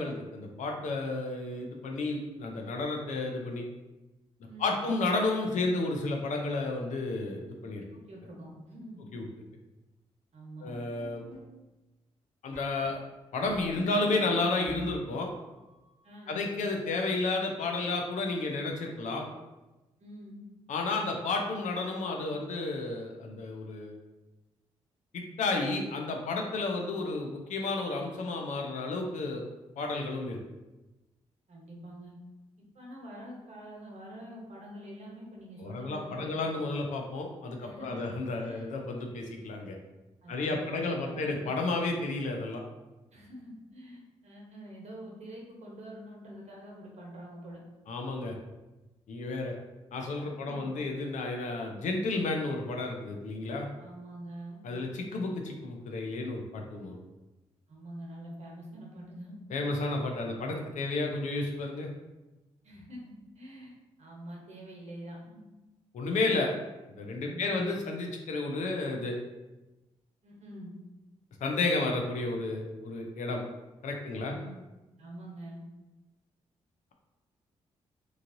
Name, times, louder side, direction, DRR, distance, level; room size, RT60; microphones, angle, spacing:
voice 1, 0.0-3.6 4.6-7.8 9.1-9.3 10.6-11.2 12.4-13.0 13.3-15.3 16.3-19.3 20.7-23.9 25.1-29.4 29.8-30.4 35.6-39.8 40.3-42.6 47.9-48.4 49.1-49.5 49.9-53.7 54.6-57.0 59.5-61.9 65.9-66.5 66.9-69.2 71.4-73.4 73.8-74.3, left 3 dB, 70° left, 2 dB, 0.5 m, -32 dB
voice 2, 4.5-4.9 7.9-9.0 10.3-10.7 16.0-16.4 20.0-20.4 31.5-32.1 32.7-36.6 37.6-38.7 40.2-41.3 43.1-47.6 50.4-50.7 53.8-54.6 57.7-59.7 62.6-65.4 67.2-67.6 70.2-70.7 74.3-74.5 75.0-75.6, right 1 dB, 55° right, -2 dB, 1.0 m, -46 dB
sound 1, 10.7-11.5 12.5-12.9 13.4-15.0 15.3-15.8, equal, 85° left, 1.2 m, -47 dB
3.1 x 2.5 x 2.6 m, 1.1 s
supercardioid pair, 50°, 13 cm